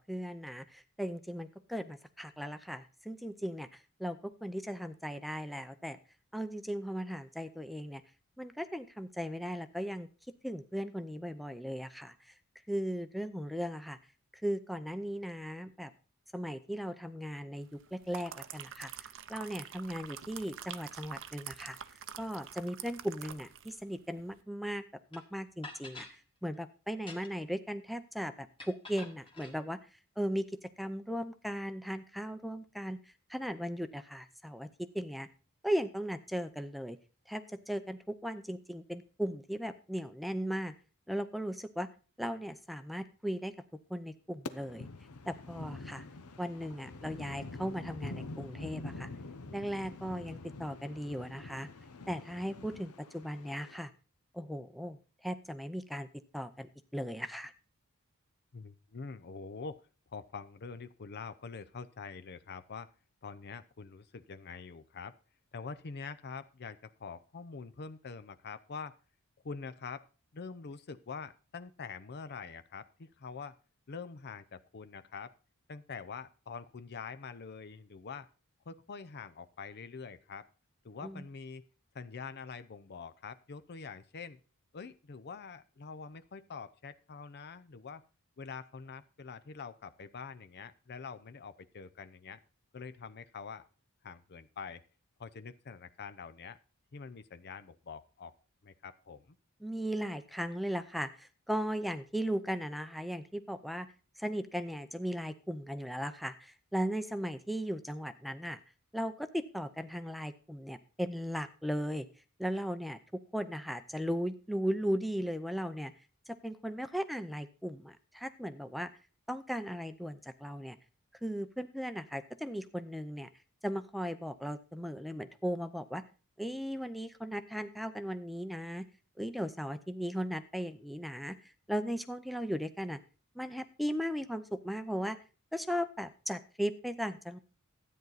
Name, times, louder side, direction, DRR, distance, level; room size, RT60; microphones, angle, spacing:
voice 1, 0.1-6.0 6.3-8.0 8.4-10.1 10.4-12.1 12.7-14.0 14.4-15.9 16.3-21.8 22.2-24.8 25.1-29.8 30.2-30.5 30.8-33.0 33.3-35.3 35.6-37.0 37.3-37.4 37.7-40.7 41.1-41.9 42.2-43.5 43.9-44.9 45.3-46.0 46.4-49.1 49.5-51.7 52.1-53.9 54.3-55.0 55.2-56.1 56.3-57.5 81.0-81.2 99.6-103.9 104.2-108.6 108.9-112.1 112.4-115.9 116.3-118.9 119.3-120.8 121.2-123.3 123.6-126.0 126.4-128.9 129.2-131.4 131.7-133.0 133.3-135.2 135.5-137.4, equal, ahead, 10 dB, 0.6 m, -37 dB
sound 1, 17.8-23.8 24.2-24.3, right 9 dB, 60° right, 0.7 m, -47 dB
sound 2, 25.1-25.2 25.6-26.2 26.9-27.5 28.6-29.6, left 2 dB, 25° left, 1.8 m, -48 dB
FX - viento, 44.5-53.8, left 3 dB, 85° left, 0.9 m, -46 dB
voice 2, 58.5-59.8 60.1-62.9 63.2-65.2 65.5-69.0 69.4-70.0 70.3-73.6 73.9-75.3 75.7-78.3 78.7-80.5 80.8-81.7 81.9-84.4 84.7-88.0 88.4-92.4 92.7-93.7 94.0-94.8 95.2-96.6 96.9-98.3 98.6-99.4, left 5 dB, 50° left, 12 dB, 0.6 m, -45 dB
13.0 x 9.2 x 4.0 m, 0.35 s
head